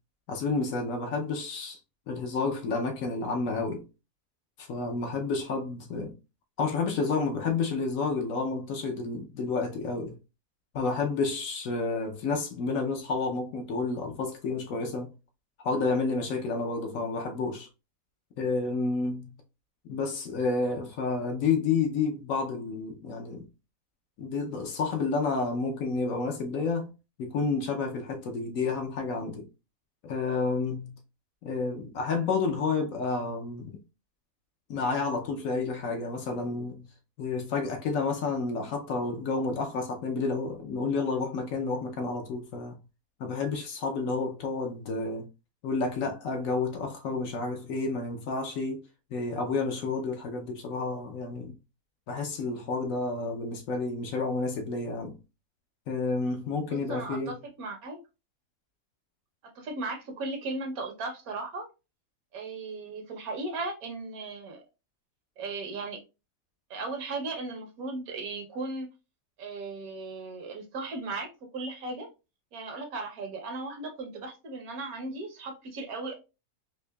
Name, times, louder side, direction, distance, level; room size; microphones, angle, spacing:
voice 1, 0.3-1.8 2.1-3.9 4.6-6.2 6.6-10.2 10.7-15.1 15.6-17.7 18.4-19.3 19.8-23.5 24.2-26.9 27.2-29.5 30.0-31.0 31.4-33.8 34.7-36.9 37.2-42.8 43.2-45.3 45.6-48.8 49.1-51.5 52.1-55.2 55.9-57.4, left 4 dB, 65° left, 0.9 m, -30 dB
voice 2, 56.7-58.0 59.5-61.7 62.3-64.6 65.4-66.0 66.7-68.9 69.4-72.1 72.5-76.1, right 3 dB, 65° right, 1.2 m, -36 dB
4.5 x 2.5 x 2.2 m
omnidirectional pair, 1.7 m